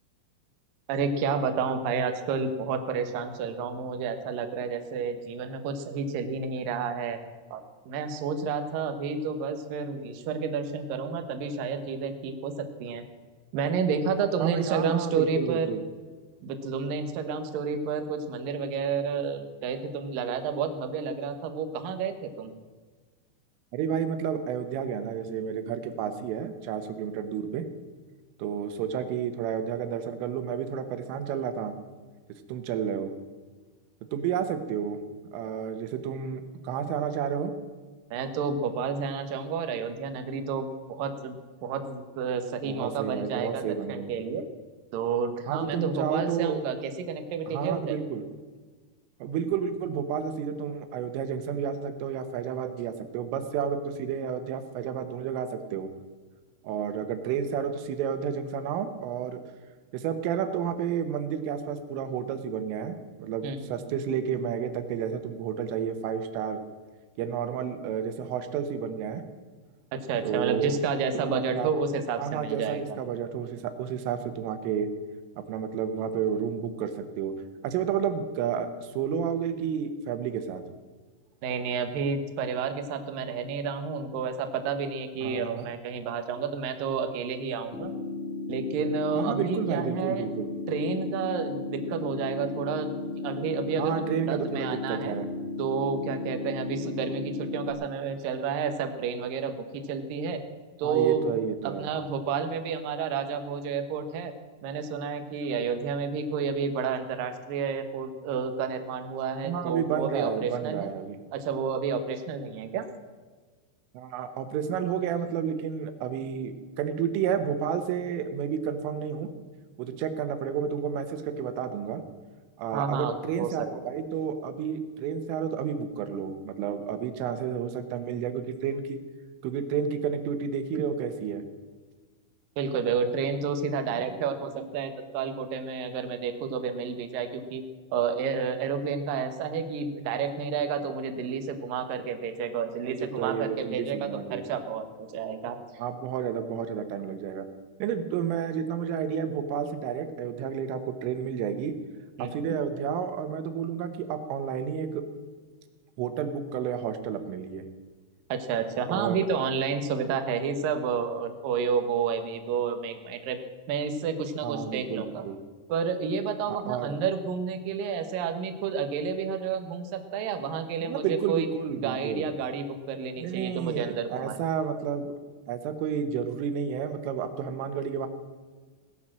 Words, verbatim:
अरे क्या बताऊं भाई, आजकल बहुत परेशान चल रहा हूँ। मुझे ऐसा लग रहा है जैसे जीवन में कुछ सही चल ही नहीं रहा है। और मैं सोच रहा था अभी तो बस फिर ईश्वर के दर्शन करूंगा तभी शायद चीजें ठीक हो सकती हैं। मैंने देखा था हाँ तुमने भाई, हाँ इंस्टाग्राम हाँ, स्टोरी बिल्कुल पर बिल्कुल। तुमने इंस्टाग्राम स्टोरी पर कुछ मंदिर वगैरह गए थे, तुम लगाया था, बहुत भव्य लग रहा था। वो कहाँ गए थे तुम? अरे भाई, मतलब अयोध्या गया था, जैसे मेरे घर के पास ही है, चार सौ किलोमीटर दूर पे। तो सोचा कि थोड़ा अयोध्या का दर्शन कर लूँ, मैं भी थोड़ा परेशान चल रहा था, जैसे तुम चल रहे हो। तो तुम भी आ सकते हो। अ, जैसे तुम कहाँ से आना चाह रहे हो? मैं तो भोपाल से आना चाहूंगा, और अयोध्या नगरी तो बहुत बहुत सही बहुत मौका सही बन भाई, बहुत जाएगा सही दर्शन के लिए। बनेगा। तो हाँ, हाँ, तो मैं तो तुम चाहो भोपाल तो। से आऊंगा, कैसी कनेक्टिविटी हाँ है हाँ, उधर? बिल्कुल। बिल्कुल बिल्कुल, भोपाल से सीधे तुम अयोध्या जंक्शन भी आ सकते हो या फैजाबाद भी आ सकते हो। बस से आओगे तो सीधे अयोध्या फैजाबाद दोनों जगह आ सकते हो। और अगर ट्रेन से आ रहे हो तो सीधे अयोध्या जंक्शन आओ। और जैसे अब कह रहा, तो वहाँ पे मंदिर के आसपास पूरा होटल ही बन गया है, मतलब हम्म। सस्ते से लेके महंगे तक के। जैसे तुमको होटल चाहिए फाइव स्टार या नॉर्मल, जैसे हॉस्टल्स ही बन गया है। अच्छा तो अच्छा, मतलब जिसका जैसा तुम बजट हो उस हिसाब हाँ से हाँ, मिल जैसा जाएगा। जिसका बजट हो उस हिसाब उस हिसाब से तुम आके अपना मतलब वहाँ पे रूम बुक कर सकते हो। अच्छा बता, मतलब सोलो आओगे कि फैमिली के साथ? नहीं नहीं, अभी परिवार के साथ तो मैं रह नहीं रहा हूँ, उनको वैसा पता भी नहीं है कि हाँ अ, हाँ, मैं कहीं बाहर जाऊंगा, तो मैं तो अकेले ही आऊंगा। लेकिन हाँ अ, हाँ, अभी बिल्कुल क्या भाई, बिल्कुल है, बिल्कुल। ट्रेन का दिक्कत हो जाएगा थोड़ा। अभी अभी अगर हाँ, मुझे ट्रेन का तो तुरंत में थोड़ा आना दिक्कत है है। तो क्या कहते हैं, अभी गर्मी की छुट्टियों का समय चल रहा है, सब ट्रेन वगैरह बुक ही चलती है। तो हाँ, ये तो है, ये तो है। अपना भोपाल में भी हमारा राजा भोज एयरपोर्ट है। मैंने सुना है कि अयोध्या में भी कोई अभी बड़ा अंतर्राष्ट्रीय एयरपोर्ट अ, का निर्माण हुआ है, हाँ, तो अभी वो बन अभी रहा है, बन ऑपरेशनल रहा है। है अभी। अच्छा, वो अभी ऑपरेशनल नहीं है क्या? हाँ, ऑपरेशनल हो गया है, मतलब, लेकिन अभी कनेक्टिविटी है भोपाल से। मैं भी कंफर्म नहीं हूँ, वो तो चेक करना पड़ेगा, मैं तुमको मैसेज करके बता दूंगा। हाँ आ, हाँ, अगर ट्रेन हो से आ रहे हो सकता है। भाई तो अभी ट्रेन से आ रहे हो तो अभी बुक कर लो, मतलब अभी चांसेस हो सकता है मिल जाए, क्योंकि ट्रेन की क्योंकि ट्रेन की कनेक्टिविटी देख ही रहे हो कैसी है। बिल्कुल बिल्कुल, ट्रेन तो सीधा डायरेक्ट है, और हो सकता है तत्काल कोटे में अगर मैं देखूँ तो फिर मिल भी जाए, क्योंकि एरोप्लेन का ऐसा है कि डायरेक्ट नहीं रहेगा तो मुझे दिल्ली से घुमा करके भेजेगा, और दिल्ली से ये तो घुमा ये करके दिल्ली से भेजेगा तो घुमा के। खर्चा बहुत हो जाएगा। हाँ, बहुत ज़्यादा बहुत ज़्यादा टाइम लग जाएगा। नहीं नहीं, तो मैं जितना मुझे आइडिया है, भोपाल से डायरेक्ट अयोध्या के लिए आपको ट्रेन मिल जाएगी। आप हम्म। सीधे अयोध्या आओ, और मैं तो बोलूँगा कि आप ऑनलाइन ही एक होटल बुक कर लो या हॉस्टल अपने लिए। अच्छा अच्छा, हाँ अभी तो और ऑनलाइन सुविधा है ही सब, ओयो गो, अबीबो, मेक माई ट्रिप, मैं इससे कुछ ना कुछ हाँ, देख बिल्कुल लूंगा। भाई। पर ये बताओ, हाँ, वहाँ और अंदर घूमने के लिए ऐसे आदमी खुद अकेले भी हर जगह घूम सकता है, या वहाँ के लिए हाँ, मुझे बिल्कुल कोई बिल्कुल गाइड या बिल्कुल। गाड़ी बुक कर लेनी नहीं चाहिए जो मुझे नहीं, अंदर घुमाए? ऐसा मतलब ऐसा कोई जरूरी नहीं है, मतलब आप तो हनुमानगढ़ी के बाद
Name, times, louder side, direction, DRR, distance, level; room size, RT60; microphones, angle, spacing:
voice 1, 0.9-7.2 7.5-13.0 13.5-15.7 16.4-22.5 38.1-44.4 44.9-47.9 63.4-63.7 69.9-72.8 81.4-87.9 88.5-90.3 90.7-94.0 94.3-95.2 95.6-100.4 100.8-101.3 101.6-104.3 104.6-110.9 111.3-112.9 122.7-123.9 132.6-137.6 137.9-145.6 152.2-152.5 158.3-163.4 163.7-165.3 165.7-171.5 171.8-174.4, right 6 dB, 70° right, 7 dB, 2.2 m, -30 dB
voice 2, 14.4-15.8 23.7-27.7 28.4-31.8 32.5-33.1 34.1-35.0 35.3-37.5 42.7-44.1 45.5-46.6 47.5-48.2 49.2-55.9 56.6-59.4 59.9-66.6 67.2-69.2 70.3-70.8 71.2-71.7 72.2-74.9 75.4-76.9 77.2-77.3 77.6-80.6 85.2-85.7 89.2-90.5 93.8-95.3 100.8-101.9 109.4-111.2 114.0-119.3 119.8-122.0 122.6-129.0 129.4-131.4 142.9-144.4 145.8-147.5 147.8-151.7 152.2-155.0 156.0-157.6 158.9-159.3 164.4-165.4 166.5-166.9 170.8-172.3 173.2-175.1 175.5-178.1, right 8 dB, 85° right, 9 dB, 3.8 m, -31 dB
sound 1, 87.7-97.7, left 2 dB, 30° left, 1.4 m, -35 dB
17.5 x 11.0 x 7.4 m, 1.4 s
omnidirectional pair, 5.6 m